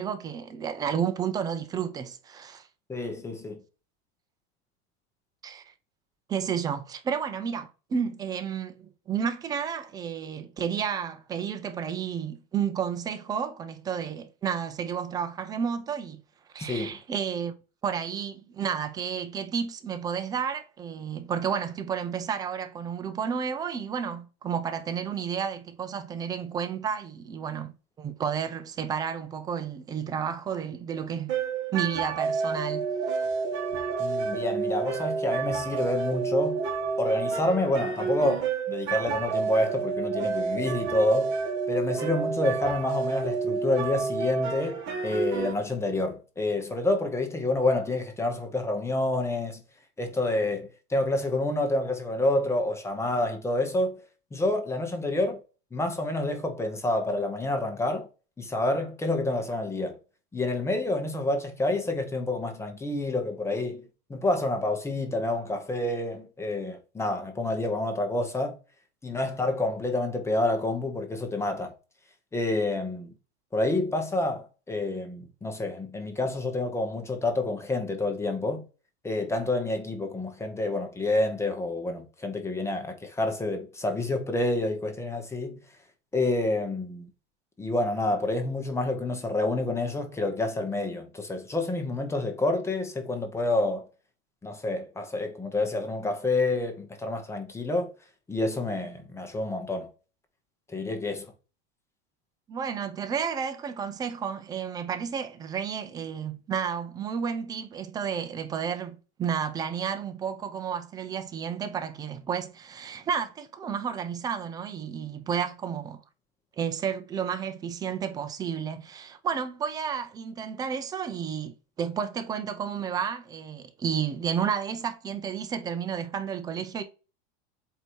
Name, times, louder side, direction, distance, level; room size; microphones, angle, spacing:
voice 1, 0.0-2.7 5.4-5.7 6.3-16.2 16.5-17.5 17.8-31.3 31.7-32.9 102.5-116.0 116.6-126.8, right 7 dB, 10° right, 0.4 m, -31 dB
voice 2, 2.9-3.6 16.6-17.0 34.0-36.6 37.0-41.4 41.7-49.6 50.0-54.0 54.3-55.4 55.7-58.1 58.4-60.0 60.3-68.6 69.0-71.7 72.3-73.1 73.5-78.6 79.0-85.6 86.1-87.1 87.6-93.9 94.4-97.9 98.3-99.9 100.7-101.3, left 2 dB, 10° left, 0.8 m, -28 dB
sound 1, 31.3-45.5, right 5 dB, 35° right, 1.5 m, -29 dB
7.9 x 2.8 x 4.6 m
supercardioid pair, 160°, 32 cm